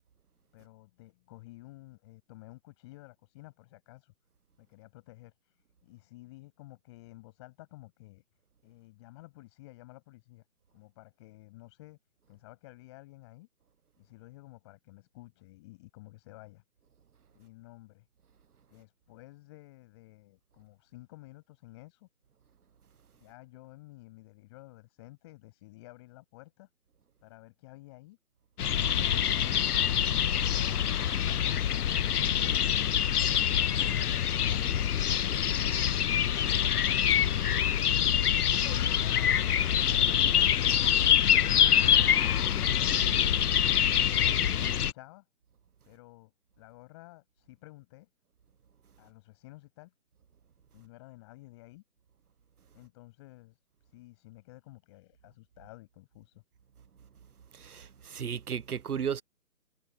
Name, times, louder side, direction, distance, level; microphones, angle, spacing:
voice 1, 0.5-4.1 4.6-8.2 8.6-10.4 10.7-12.0 12.3-13.5 14.0-16.6 17.3-18.1 18.7-22.1 23.2-26.7 27.2-28.2 29.0-32.0 32.4-34.8 35.6-37.8 38.8-40.5 41.4-43.6 44.2-45.3 45.8-48.1 49.0-49.9 50.7-51.8 52.7-56.4, left 20 dB, 20° left, 7.8 m, -52 dB
sound 1, 28.6-44.9, left 9 dB, 80° left, 0.6 m, -25 dB
voice 2, 57.5-59.2, right 7 dB, 75° right, 1.1 m, -34 dB
hypercardioid pair, 165°, 45 cm